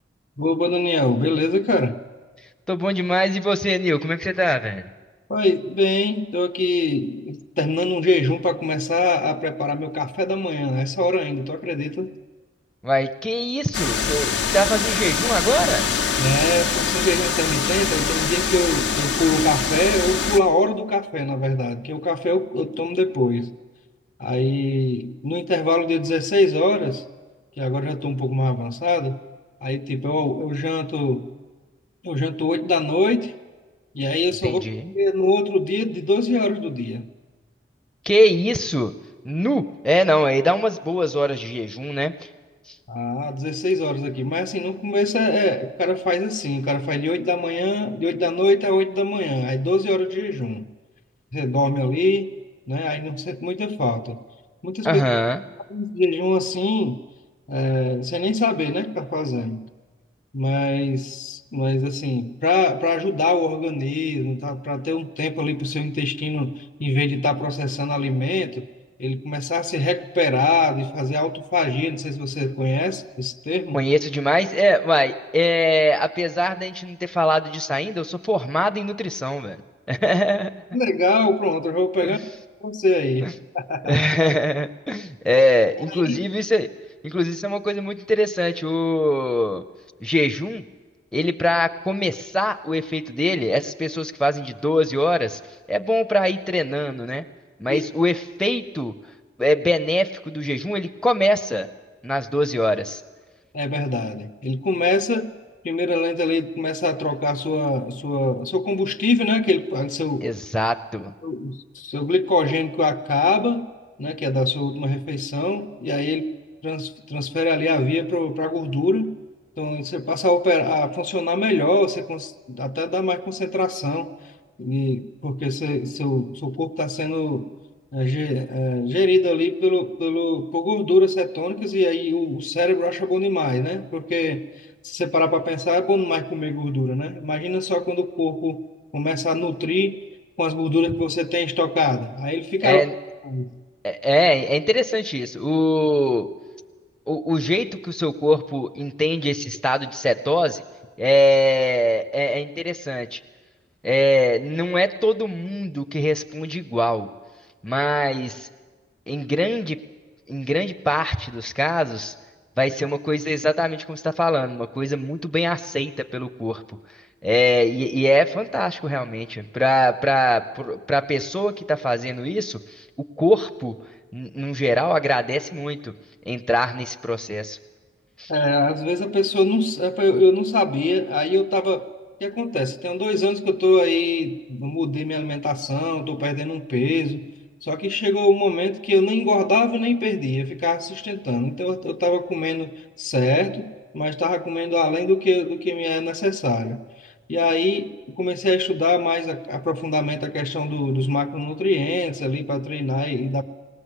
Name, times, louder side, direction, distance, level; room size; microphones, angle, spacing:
voice 1, 0.4-2.0 5.3-12.2 16.2-23.5 24.2-27.0 27.6-29.2 29.6-31.3 32.0-33.3 33.9-34.6 34.9-37.1 42.9-50.7 51.3-52.3 52.7-54.2 54.6-55.0 55.7-57.0 57.5-59.7 60.3-68.7 69.0-73.8 80.7-82.2 82.6-84.0 86.0-86.2 97.7-97.9 103.5-105.3 105.6-110.3 111.2-113.7 114.0-116.3 116.6-119.1 119.6-124.1 124.6-127.5 127.9-134.5 134.8-138.6 138.9-140.0 140.4-142.8 143.2-143.5 178.3-181.9 182.2-187.3 187.6-196.8 197.3-203.4, left 2 dB, 45° left, 0.7 m, -22 dB
voice 2, 2.7-4.8 12.8-15.9 34.4-34.9 38.1-38.9 39.2-42.1 42.7-42.8 54.8-55.4 73.7-79.6 79.9-80.5 82.0-82.2 83.2-83.3 83.9-86.7 87.0-89.6 90.0-90.6 91.1-95.4 95.7-97.2 97.6-98.9 99.4-101.7 102.0-103.0 110.2-111.1 142.6-142.9 143.8-146.3 147.1-150.6 151.0-153.2 153.8-157.1 157.6-158.5 159.1-159.8 160.3-162.1 162.6-166.6 167.2-172.8 173.2-173.8 174.1-175.9 176.3-177.6 178.2-178.3, left 1 dB, 5° left, 0.5 m, -22 dB
sound 1, 13.7-20.4, left 6 dB, 75° left, 0.9 m, -23 dB
19.5 x 19.5 x 8.2 m
head